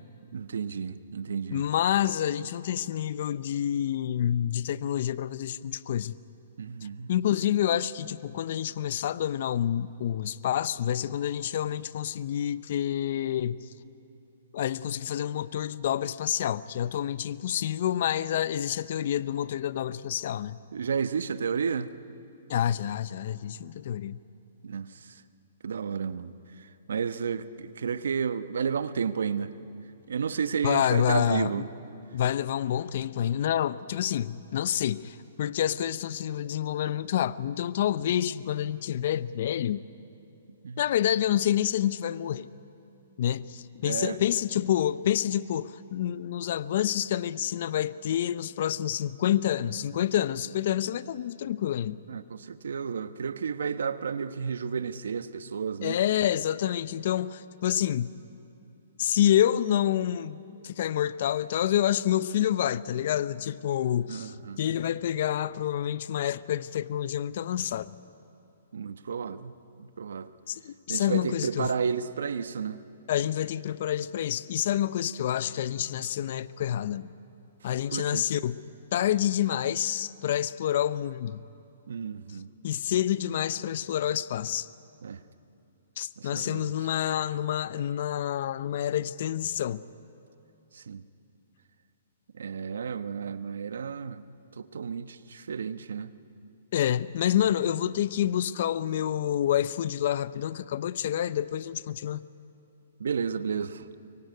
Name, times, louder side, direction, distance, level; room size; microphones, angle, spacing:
voice 1, 0.3-1.6 6.6-7.1 20.7-21.9 24.6-25.2 25.6-26.3 26.6-29.5 30.1-31.7 40.6-40.8 43.8-44.2 52.1-56.0 64.1-64.6 68.7-69.5 69.8-70.3 70.9-72.8 77.9-78.2 81.9-82.5 85.0-85.2 86.2-86.7 90.7-91.0 92.3-94.2 94.6-96.1 103.0-103.8, right 6 dB, 80° right, 1.1 m, -32 dB
voice 2, 1.5-6.2 7.1-13.7 14.5-20.6 22.5-24.2 30.6-31.6 32.1-39.8 40.8-42.5 43.2-52.0 55.8-58.1 59.0-60.4 60.6-67.9 70.5-71.7 73.1-77.1 77.6-78.6 78.9-81.4 82.6-84.7 86.0-89.8 96.7-102.2, left 11 dB, 55° left, 0.7 m, -28 dB
23.5 x 23.5 x 9.4 m
hypercardioid pair, 150°, 0 cm